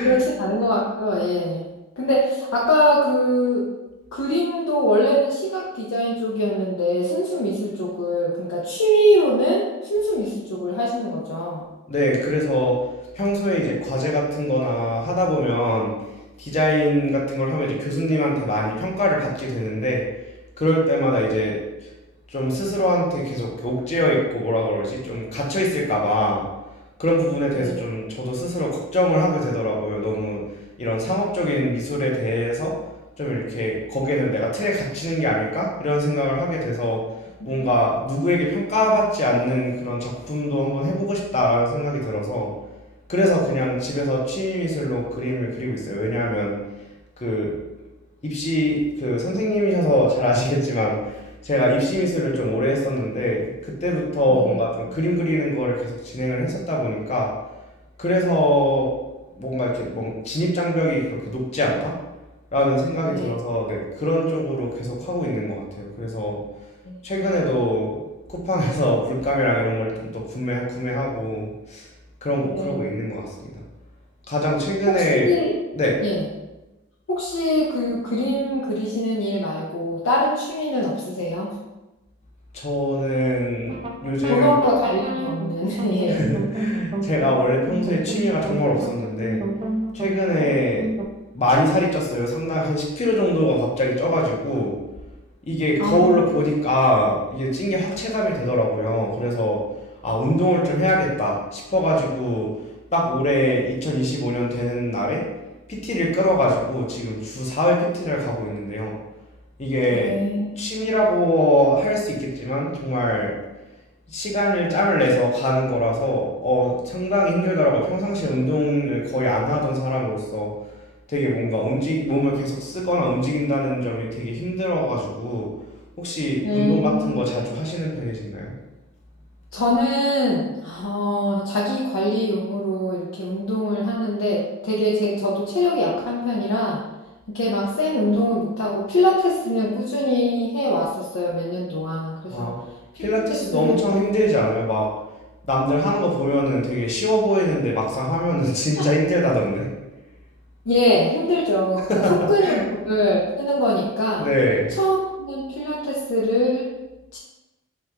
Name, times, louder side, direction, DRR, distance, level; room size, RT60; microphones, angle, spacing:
voice 1, 0.0-1.7 2.0-3.7 4.1-11.7 27.6-27.8 36.8-36.9 37.4-37.5 54.3-54.6 63.1-63.3 66.9-67.0 72.5-73.0 74.9-75.5 76.0-76.3 77.1-81.5 84.3-86.2 95.8-96.2 109.9-110.5 126.4-127.3 129.5-136.8 137.3-142.5 142.9-143.1 143.5-143.8 148.7-148.8 150.7-151.9 152.3-154.3 154.8-156.7 157.1-157.2, equal, 80° left, -4 dB, 0.5 m, -22 dB
voice 2, 11.9-12.8 13.1-15.9 16.4-20.0 20.6-21.6 22.3-26.4 27.0-30.4 30.8-32.7 33.2-37.1 37.4-42.5 43.1-46.6 47.2-47.5 48.2-57.3 58.0-58.9 59.4-61.9 62.5-66.4 67.0-67.9 68.3-71.9 72.2-73.5 74.3-75.3 75.7-75.9 82.5-83.7 84.0-84.5 86.1-89.4 89.9-90.9 91.3-94.7 95.4-99.6 100.0-102.5 102.9-105.2 105.7-108.9 109.6-110.1 110.6-113.3 114.1-120.5 121.1-125.5 126.0-128.5 142.3-142.6 143.0-144.9 145.5-149.7 151.9-152.6 154.2-154.8, equal, 30° left, -1 dB, 0.5 m, -22 dB
sound 1, 83.7-91.1, right 2 dB, 25° right, 0.3 m, -29 dB
2.9 x 2.3 x 3.4 m, 1.0 s
head